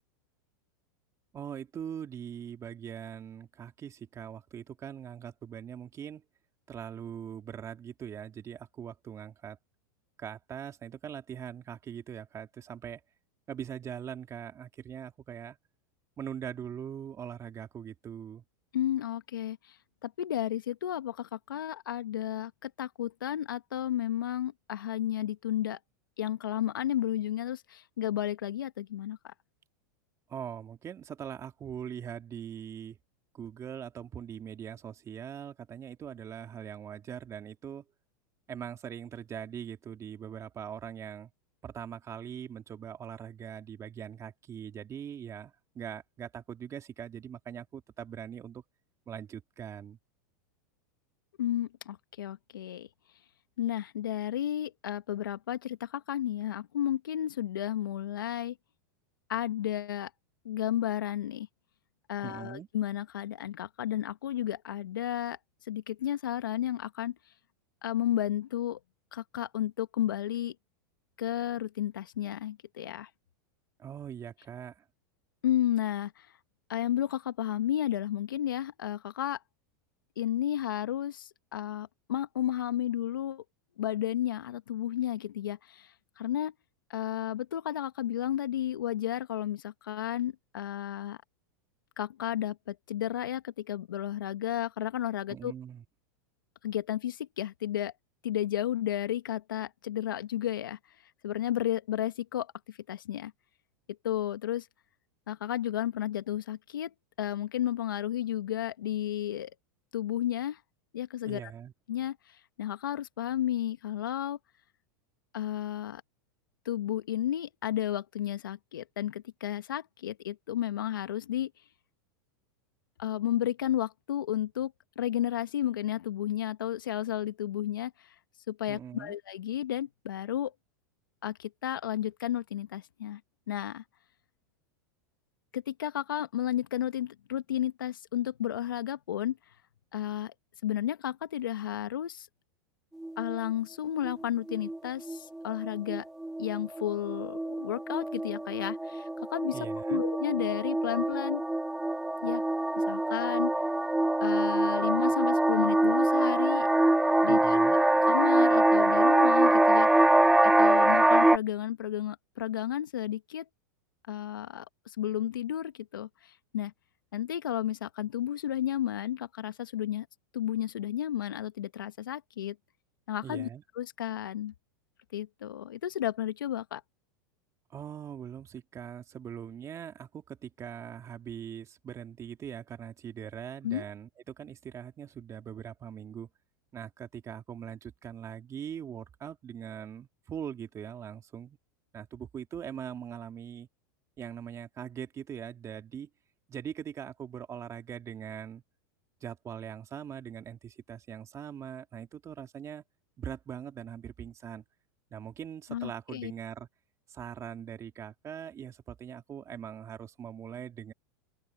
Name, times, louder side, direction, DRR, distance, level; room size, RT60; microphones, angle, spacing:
voice 1, 1.3-6.2 6.7-9.6 10.2-13.0 13.5-15.6 16.2-18.4 30.3-33.0 33.3-37.8 38.5-41.3 41.6-48.6 49.1-50.0 62.2-62.7 73.8-74.8 95.3-95.8 111.2-111.7 128.7-129.2 149.5-150.0 157.3-157.8 173.2-173.6 177.7-186.3 186.7-191.6 191.9-193.7 194.2-196.1 196.5-198.6 199.2-202.8 203.2-204.6 205.1-206.7 207.1-210.9, right 8 dB, 30° right, 2.9 m, -41 dB
voice 2, 18.7-19.8 20.0-25.8 26.2-29.2 51.4-52.9 53.6-58.6 59.3-60.1 60.5-61.5 62.1-65.4 65.7-67.1 67.8-68.8 69.1-70.5 71.2-73.1 75.4-76.3 76.7-79.4 80.2-83.4 83.8-85.9 86.2-86.5 86.9-91.2 92.0-95.5 96.6-97.9 98.2-100.8 101.2-103.3 104.0-104.7 105.3-109.5 109.9-110.6 110.9-111.5 111.9-112.2 112.6-114.4 115.3-116.0 116.7-121.5 123.0-128.1 128.5-130.5 131.2-133.2 133.5-133.8 135.5-139.4 139.9-140.3 140.6-142.3 143.2-146.1 146.4-149.6 149.9-151.4 152.2-152.4 152.8-153.5 154.2-156.7 157.2-159.9 160.4-163.5 164.1-166.7 167.1-170.1 170.3-172.6 173.1-173.5 173.8-174.5 175.1-176.8 183.6-183.8 205.7-206.3, left 11 dB, 85° left, 1.8 m, -32 dB
sound 1, 143.0-143.5 144.0-144.2 144.5-144.8 145.1-161.4, right 1 dB, 5° right, 0.3 m, -24 dB
open air
hypercardioid pair, 115°, 11 cm